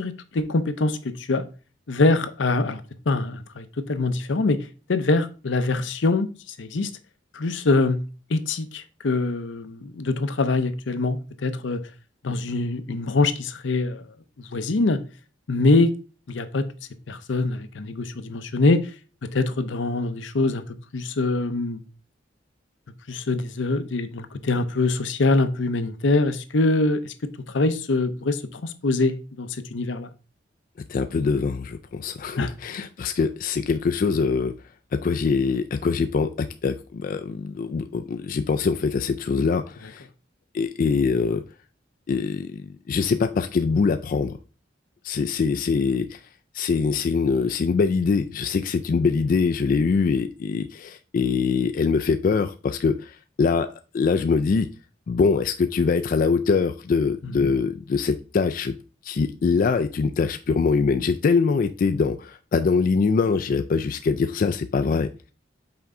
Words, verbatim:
toutes les compétences que tu as vers, heu, alors peut-être pas un un travail totalement différent, mais peut-être vers la version, si ça existe, plus, heu, éthique que de ton travail actuellement. Peut-être, heu, dans u une branche qui serait, heu, voisine, mais où il y a pas toutes ces personnes avec un ego surdimensionné. Peut-être dans dans des choses un peu plus, hem, un peu plus, heu, des, heu, des dans le côté un peu social, un peu humanitaire. Est-ce que est-ce que ton travail se pourrait se transposer dans cet univers-là? Tu es un peu devin, je pense. Parce que c'est quelque chose, heu, à quoi j'ai à quoi j'ai pen à q à bah, j'ai pensé en fait à cette chose-là D'accord. et et heu et je sais pas par quel bout la prendre. C'est c'est c'est c'est c'est une c'est une belle idée. Je sais que c'est une belle idée, je l'ai eue et et et elle me fait peur parce que là là je me dis: «Bon, est-ce que tu vas être à la hauteur de Mmh. de de cette tâche qui là est une tâche purement humaine?» J'ai tellement été dans pas dans l'inhumain, j'irai pas jusqu'à dire ça, c'est pas vrai.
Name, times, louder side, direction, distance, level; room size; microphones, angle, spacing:
voice 1, 0.0-1.4 1.9-2.8 3.1-6.3 6.6-6.9 7.3-8.0 8.3-11.8 12.2-14.0 14.4-15.0 15.5-15.9 16.3-16.7 17.1-18.9 19.2-20.6 20.9-21.8 23.1-27.1 27.5-30.1 32.4-32.5 57.2-57.5, left 3 dB, 80° left, 0.7 m, -24 dB
voice 2, 30.9-34.5 34.9-40.1 40.5-41.4 42.1-44.4 45.0-46.2 46.5-53.7 53.9-54.7 55.1-58.8 59.0-65.3, left 5 dB, 45° left, 0.3 m, -23 dB
5.8 x 4.4 x 3.7 m
head